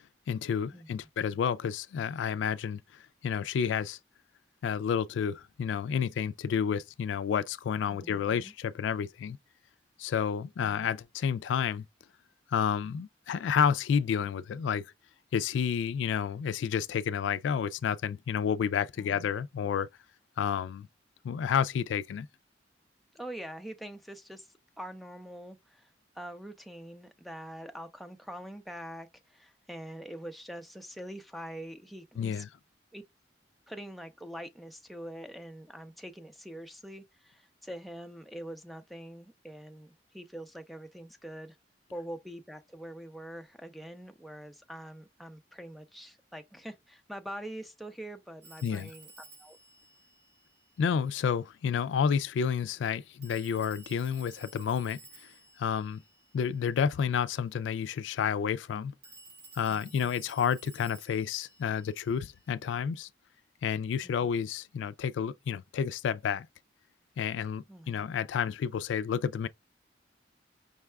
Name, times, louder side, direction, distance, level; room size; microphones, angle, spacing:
voice 1, 0.3-4.0 4.6-9.4 10.0-11.9 12.5-14.8 15.3-19.9 20.4-20.9 21.2-22.3 32.2-32.5 48.6-48.9 50.8-55.3 55.6-56.0 56.3-58.9 59.6-63.1 63.6-66.5 67.2-69.5, left 7 dB, 90° left, 0.3 m, -30 dB
voice 2, 7.9-8.5 10.6-10.9 19.0-19.3 23.1-24.5 24.8-25.9 26.1-32.4 32.9-33.0 33.7-41.6 41.9-49.1 49.4-49.6 59.7-60.0 64.0-64.1 67.7-68.0, right 1 dB, ahead, 0.5 m, -44 dB
Telephone, 48.4-51.1 53.2-56.9 59.0-62.5, right 3 dB, 60° right, 1.4 m, -54 dB
5.4 x 2.3 x 3.3 m
head